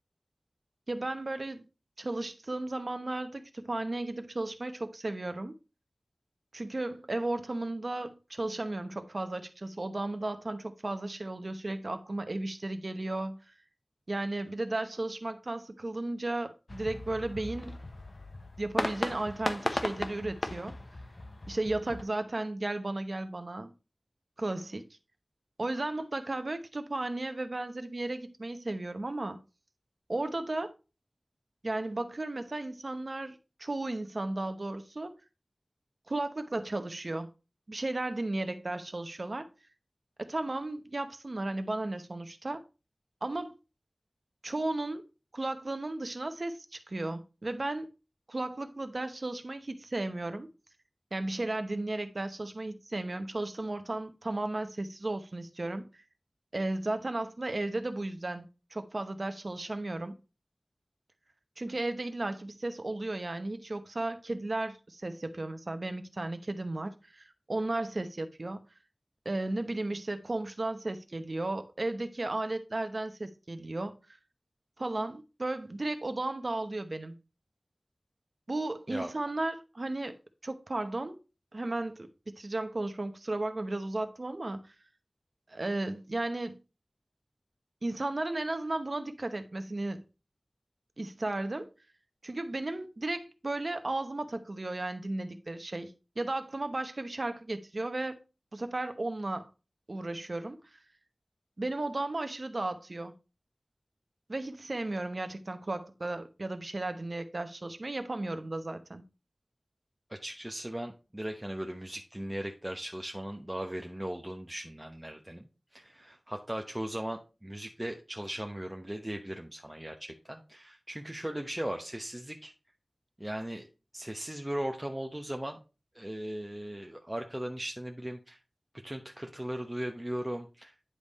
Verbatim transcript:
Ya ben böyle çalıştığım zamanlarda kütüphaneye gidip çalışmayı çok seviyorum. Çünkü ev ortamında çalışamıyorum çok fazla açıkçası. Odağımı dağıtan çok fazla şey oluyor. Sürekli aklıma ev işleri geliyor. Yani bir de ders çalışmaktan sıkılınca direkt böyle beyin yapabileceğin alternatif şeyleri üretiyor. İşte yatak zaten gel bana gel bana. Klasik. O yüzden mutlaka böyle kütüphaneye ve benzeri bir yere gitmeyi seviyorum ama orada da yani bakıyorum mesela insanlar çoğu insan daha doğrusu kulaklıkla çalışıyor. Bir şeyler dinleyerek ders çalışıyorlar. E tamam yapsınlar hani bana ne sonuçta. Ama çoğunun kulaklığının dışına ses çıkıyor. Ve ben kulaklıkla ders çalışmayı hiç sevmiyorum. Yani bir şeyler dinleyerek ders çalışmayı hiç sevmiyorum. Çalıştığım ortam tamamen sessiz olsun istiyorum. E, zaten aslında evde de bu yüzden çok fazla ders çalışamıyorum. Çünkü evde illaki bir ses oluyor yani. Hiç yoksa kediler ses yapıyor mesela. Benim iki tane kedim var. Onlar ses yapıyor. Ee, ne bileyim işte komşudan ses geliyor. Evdeki aletlerden ses geliyor falan. Böyle direkt odağım dağılıyor benim. Bu Ya insanlar hani çok pardon hemen bitireceğim konuşmamı kusura bakma biraz uzattım ama e, yani insanların en azından buna dikkat etmesini isterdim. Çünkü benim direkt böyle ağzıma takılıyor yani dinledikleri şey. Ya da aklıma başka bir şarkı getiriyor ve bu sefer onunla uğraşıyorum. Benim odağımı aşırı dağıtıyor. Ve hiç sevmiyorum gerçekten kulaklıkla ya da bir şeyler dinleyerek ders çalışmayı. Yapamıyorum da zaten. açıkçası ben direkt hani böyle müzik dinleyerek ders çalışmanın daha verimli olduğunu düşünenlerdenim. Hatta çoğu zaman müzikle çalışamıyorum bile diyebilirim sana gerçekten. Çünkü şöyle bir şey var. Sessizlik yani sessiz bir ortam olduğu zaman eee, arkadan işte ne bileyim bütün tıkırtıları duyabiliyorum.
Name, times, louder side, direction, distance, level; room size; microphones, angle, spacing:
voice 1, 0.9-1.7 2.0-5.5 6.5-13.4 14.1-17.8 18.6-20.8 21.5-23.7 24.4-24.8 25.6-29.4 30.1-30.7 31.6-35.2 36.1-37.3 37.7-39.5 40.2-42.6 43.2-43.6 44.4-45.0 45.3-47.9 48.3-50.5 51.1-56.0 56.5-60.2 61.6-68.6 69.2-74.0 74.8-77.1 78.5-80.2 80.4-81.2 81.5-82.1 82.4-84.6 85.5-86.6 87.8-90.0 91.0-91.7 92.2-98.2 98.5-99.5 99.9-100.6 101.6-103.1 104.3-109.0, right 2 dB, 60° right, 0.9 m, -34 dB
sound 1, 16.7-22.0, left 2 dB, 60° left, 1.0 m, -37 dB
voice 2, 110.1-115.4 115.7-122.5 123.2-123.7 123.9-125.6 125.9-128.4 128.8-130.7, right 1 dB, 20° right, 0.9 m, -38 dB
10.0 x 3.5 x 4.2 m
wide cardioid pair, 40°, 0 cm